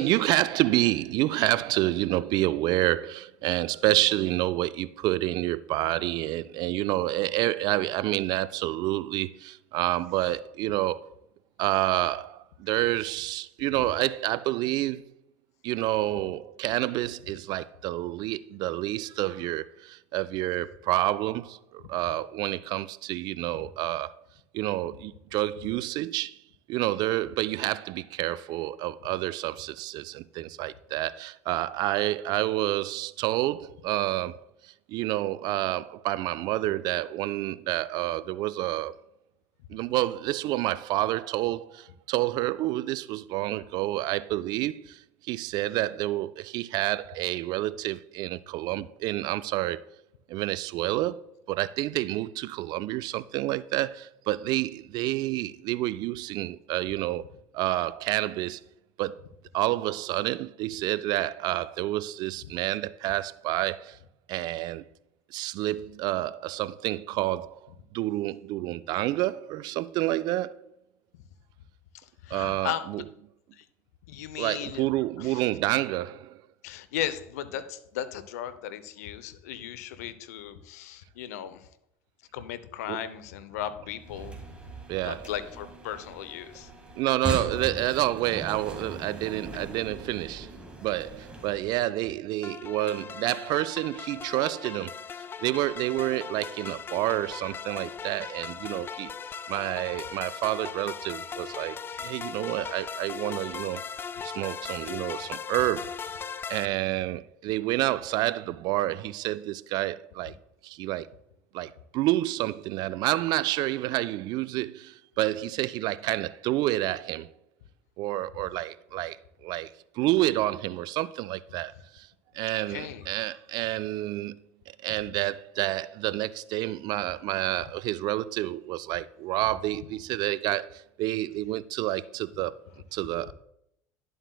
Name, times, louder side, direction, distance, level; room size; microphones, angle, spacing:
voice 1, 0.0-11.1 11.6-15.0 15.6-24.1 24.5-26.4 26.7-34.4 34.9-39.0 39.7-45.0 45.3-49.8 50.3-51.2 51.5-57.3 57.5-58.6 59.0-59.2 59.5-64.0 64.3-64.8 65.3-67.6 67.9-70.6 72.3-73.0 74.4-76.4 82.9-83.0 84.9-85.3 87.0-95.0 95.4-99.1 99.5-103.8 104.2-106.0 106.5-110.3 110.6-111.1 111.5-117.3 118.0-119.2 119.4-119.7 120.0-122.1 122.3-124.4 124.8-132.6 132.9-133.3, right 16 dB, 55° right, 0.3 m, -29 dB
voice 2, 71.9-73.0 73.5-73.6 74.1-74.8 75.2-75.5 76.6-81.7 82.3-84.5 85.0-86.7 122.5-123.1, left 11 dB, 80° left, 0.5 m, -36 dB
sound 1, 83.9-91.8, right 1 dB, 15° right, 1.8 m, -39 dB
sound 2, 92.4-106.7, left 6 dB, 25° left, 0.3 m, -39 dB
10.5 x 7.7 x 2.3 m
hypercardioid pair, 75°, 8 cm